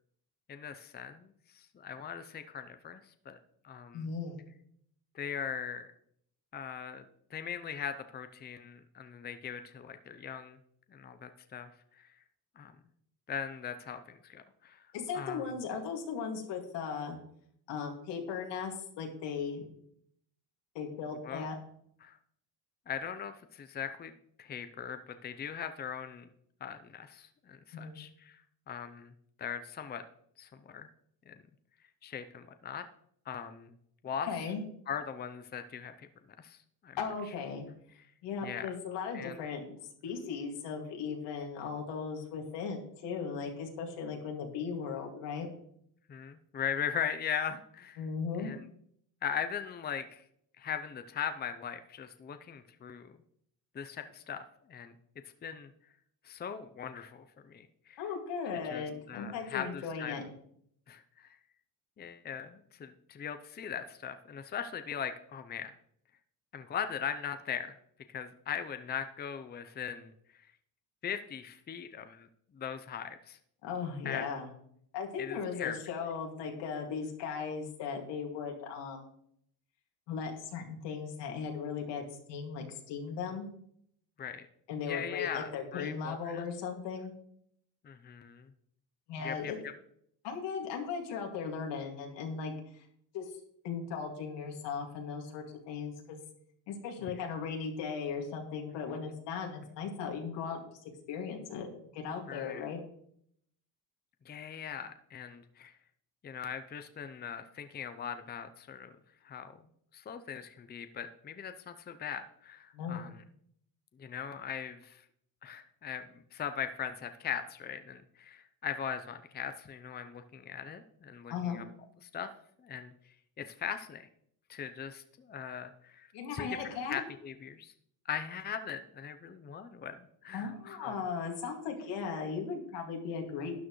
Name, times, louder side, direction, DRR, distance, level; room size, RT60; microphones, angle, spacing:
voice 1, 0.5-3.4 3.6-4.0 5.1-5.9 6.5-7.0 7.3-10.6 10.9-11.7 12.0-12.1 12.6-12.7 13.3-14.9 15.1-15.4 21.3-21.5 22.0-22.2 22.9-24.1 24.4-26.3 26.6-28.4 28.7-29.1 29.4-30.0 30.4-30.9 31.3-31.4 32.0-32.9 33.3-33.7 34.0-34.3 34.9-36.1 36.4-36.6 36.8-37.0 38.4-38.7 39.1-39.4 46.1-48.0 48.4-48.7 49.2-50.2 50.6-53.2 53.7-54.9 55.4-55.7 56.2-58.0 58.7-60.3 60.9-61.4 62.0-65.7 66.5-67.7 68.1-70.1 71.0-72.3 72.5-73.4 74.0-74.2 75.2-75.8 84.2-84.5 84.8-86.4 87.8-88.5 89.2-89.7 102.3-102.7 104.3-105.7 106.2-109.0 109.2-109.5 109.9-113.2 114.0-115.0 115.4-121.6 122.1-122.3 122.6-122.9 123.4-124.1 124.5-126.1 126.3-127.7 128.1-131.0, left 8 dB, 25° left, 9 dB, 0.6 m, -40 dB
voice 2, 3.9-4.4 14.9-17.2 17.7-19.7 20.7-21.5 27.7-28.0 34.1-34.6 37.0-37.7 38.2-45.5 48.0-48.5 58.0-60.2 73.6-74.5 74.9-79.0 80.1-83.5 84.7-87.1 89.1-89.6 90.2-92.8 93.1-93.3 93.6-96.2 96.7-100.7 101.1-101.7 101.9-102.8 112.7-113.1 121.3-121.6 126.1-127.0 130.3-133.6, left 6 dB, 85° left, 2 dB, 2.4 m, -37 dB
12.5 x 9.3 x 3.1 m, 0.68 s
cardioid pair, 130°, 41 cm